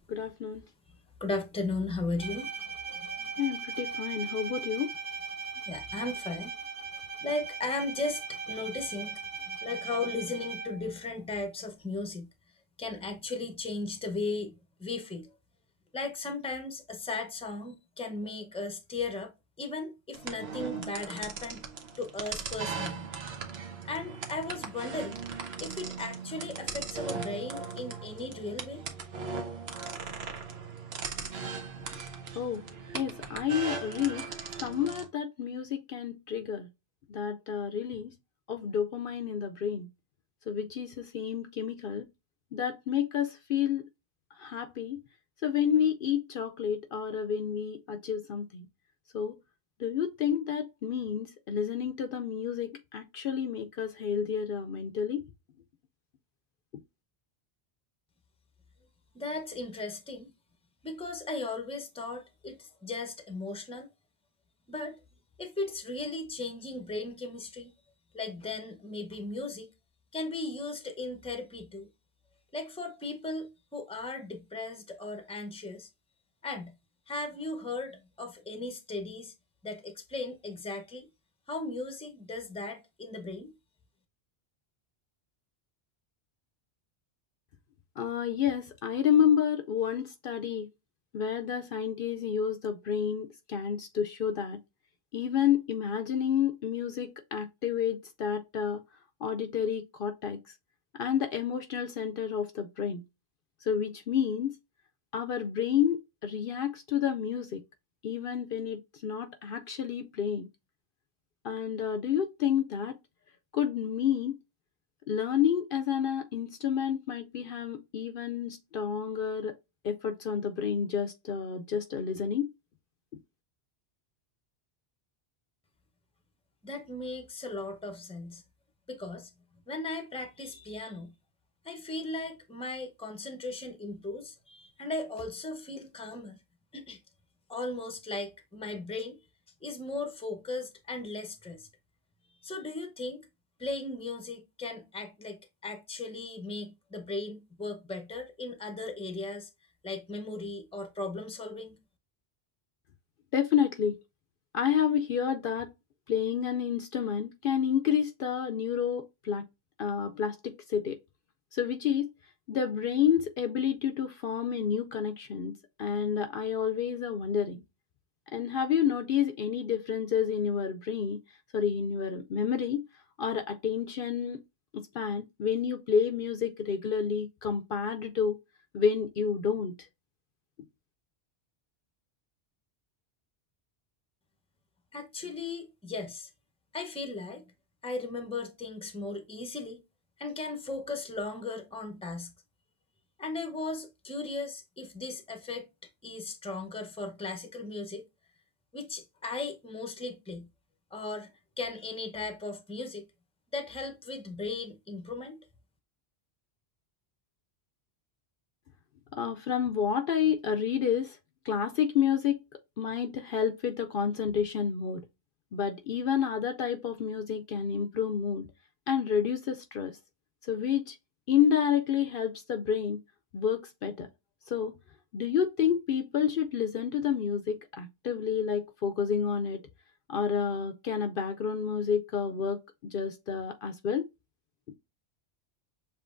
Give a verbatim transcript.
Good afternoon. Good afternoon. How are you? Yeah, I'm pretty fine. How about you? Yeah, I'm fine. Like I'm just noticing like how listening to different types of music can actually change the way we feel. Like sometimes a sad song can make us tear up even if nothing bad happened to us personally. And I was wondering if it actually affects our brain in any real way. Oh, yes, I read somewhere that music can trigger that uh, release of dopamine in the brain. So, which is the same chemical that make us feel happy. So, when we eat chocolate or uh, when we achieve something. So, do you think that means listening to the music actually make us healthier uh, mentally? That's interesting because I always thought it's just emotional. But if it's really changing brain chemistry, like then maybe music can be used in therapy too. Like for people who are depressed or anxious. And have you heard of any studies that explain exactly how music does that in the brain? Uh, yes, I remember one study where the scientists used the brain scans to show that even imagining music activates that uh, auditory cortex and the emotional center of the brain. So, which means our brain reacts to the music even when it's not actually playing. And uh, do you think that could mean learning as an uh, instrument might be have even stronger efforts on the brain just uh, just uh, listening? That makes a lot of sense because when I practice piano, I feel like my concentration improves and I also feel calmer, almost like my brain is more focused and less stressed. So do you think playing music can act like actually make the brain work better in other areas like memory or problem solving? Definitely. I have heard that playing an instrument can increase the neuroplasticity, so which is the brain's ability to form a new connections. And I always are wondering. And have you noticed any differences in your brain, sorry, in your memory or attention span when you play music regularly compared to when you don't? Actually, yes. I feel like I remember things more easily and can focus longer on tasks. And I was curious if this effect is stronger for classical music, which I mostly play, or can any type of music that help with brain improvement? Uh, from what I uh, read is classic music might help with the concentration mood, but even other type of music can improve mood and reduce the stress. So which indirectly helps the brain works better. So do you think people should listen to the music actively, like focusing on it, or uh, can a background music uh, work just uh, as well?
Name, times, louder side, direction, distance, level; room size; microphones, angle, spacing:
voice 1, 0.1-0.6 3.4-4.9 32.4-32.6 32.9-34.3 34.6-36.7 37.1-38.1 38.5-39.9 40.5-42.0 42.5-43.8 44.4-45.0 45.4-48.7 49.1-49.4 49.8-55.2 88.0-90.7 91.1-94.6 95.1-98.8 99.2-100.4 101.0-103.0 103.7-104.5 105.1-107.6 108.0-110.5 111.4-112.9 113.5-114.4 115.1-119.5 119.8-122.5 153.3-154.0 154.5-155.7 156.1-159.4 159.8-161.0 161.5-162.1 162.5-167.6 168.3-171.2 171.5-172.8 173.2-174.4 174.7-178.4 178.7-179.7 209.1-211.2 211.5-212.4 212.8-215.0 215.5-218.5 218.9-220.0 220.5-221.0 221.3-223.0 223.3-224.1 224.5-224.7 225.1-229.6 230.1-232.6 232.9-234.1, left 8 dB, 65° left, 0.7 m, -29 dB
voice 2, 1.2-3.6 5.7-6.5 7.2-9.2 9.5-12.3 12.8-14.5 14.8-15.3 15.9-19.3 19.6-21.6 22.0-23.2 23.8-28.8 59.1-60.3 60.8-63.9 64.7-65.0 65.4-67.7 68.1-69.7 70.1-71.9 72.5-75.9 76.4-76.7 77.1-79.3 79.6-81.1 81.5-83.5 126.6-128.4 128.9-129.3 129.7-131.1 131.6-136.4 136.7-137.0 137.5-139.2 139.6-141.7 142.4-143.3 143.6-149.5 149.8-151.8 184.9-186.3 186.7-187.4 187.8-189.8 190.2-192.3 193.2-195.7 196.0-198.0 198.7-200.5 200.9-201.3 201.6-203.0 203.5-205.4, left 3 dB, 5° left, 0.7 m, -37 dB
Bowed string instrument, 2.2-10.9, right 5 dB, 20° right, 1.4 m, -39 dB
sound 1, 20.1-35.1, right 5 dB, 70° right, 1.1 m, -39 dB
6.9 x 2.8 x 2.5 m
omnidirectional pair, 1.1 m